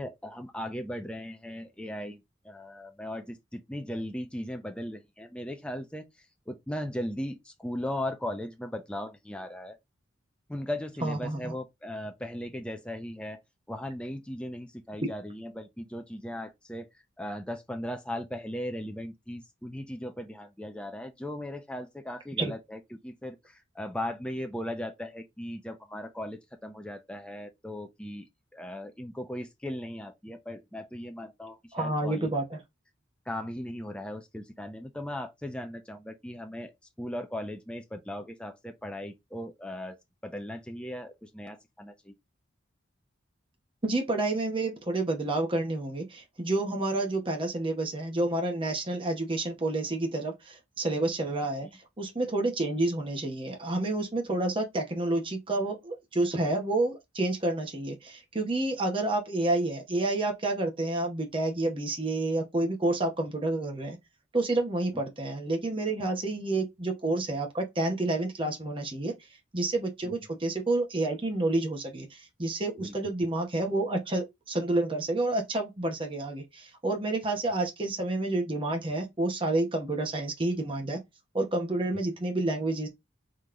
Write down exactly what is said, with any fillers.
हम आगे बढ़ रहे हैं एआई में, और जिस जितनी जल्दी चीजें बदल रही हैं, मेरे ख्याल से उतना जल्दी स्कूलों और कॉलेज में बदलाव नहीं आ रहा है। उनका जो हाँ हाँ सिलेबस है हाँ। वो अ, पहले के जैसा ही है। वहाँ नई चीजें नहीं सिखाई जा रही हैं, बल्कि जो चीजें आज से दस पंद्रह साल पहले रेलिवेंट थी, उन्हीं चीजों पर ध्यान दिया जा रहा है, जो मेरे ख्याल से काफी जी। गलत है। क्योंकि फिर अ, बाद में ये बोला जाता है कि जब हमारा कॉलेज खत्म हो जाता है तो कि अ, इनको कोई स्किल नहीं आती है। पर मैं तो ये मानता हूँ कि शायद हाँ ये तो कॉलेज बात है। काम ही नहीं हो रहा है उस स्किल सिखाने में। तो मैं आपसे जानना चाहूंगा कि हमें स्कूल और कॉलेज में इस बदलाव के हिसाब से पढ़ाई को अ, बदलना चाहिए या कुछ नया सिखाना चाहिए? जी, पढ़ाई में हमें थोड़े बदलाव करने होंगे। जो हमारा जो पहला सिलेबस है, जो हमारा नेशनल एजुकेशन पॉलिसी की तरफ सिलेबस चल रहा है, उसमें थोड़े चेंजेज़ होने चाहिए। हमें उसमें थोड़ा-सा टेक्नोलॉजी का वो जो है वो चेंज करना चाहिए। क्योंकि अगर आप एआई है, एआई आप क्या करते हैं, आप बीटेक या बीसीए या कोई भी कोर्स आप कंप्यूटर का कर रहे हैं, तो सिर्फ़ वही हम्म, पढ़ते हैं। लेकिन मेरे ख्याल से ये जो कोर्स है आपका टेंथ इलेवेंथ क्लास में होना चाहिए, जिससे बच्चे को हम्म, छोटे से को एआई की नॉलेज हो सके। जिससे उसका जो बिल्कुल। दिमाग है वो अच्छा संतुलन कर सके और अच्छा बढ़ सके आगे। और मेरे ख़्याल से आज के समय में जो डिमांड है, वो सारे कंप्यूटर साइंस की ही डिमांड है और कंप्यूटर में हम्म, जितनी भी लैंग्वेजेज़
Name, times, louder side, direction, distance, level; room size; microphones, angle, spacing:
voice 1, 0.0-9.8 10.5-13.4 13.7-16.9 17.2-32.3 33.3-36.7 37.0-40.0 40.2-42.1 51.6-51.8 70.0-70.1 72.8-73.0, left 1 dB, 5° left, 0.5 m, -38 dB
voice 2, 11.0-11.5 22.4-22.5 31.7-32.6 43.8-51.7 52.0-64.0 64.3-69.1 69.5-81.0 81.3-82.9, right 2 dB, 25° right, 1.1 m, -29 dB
3.8 x 3.1 x 3.7 m
head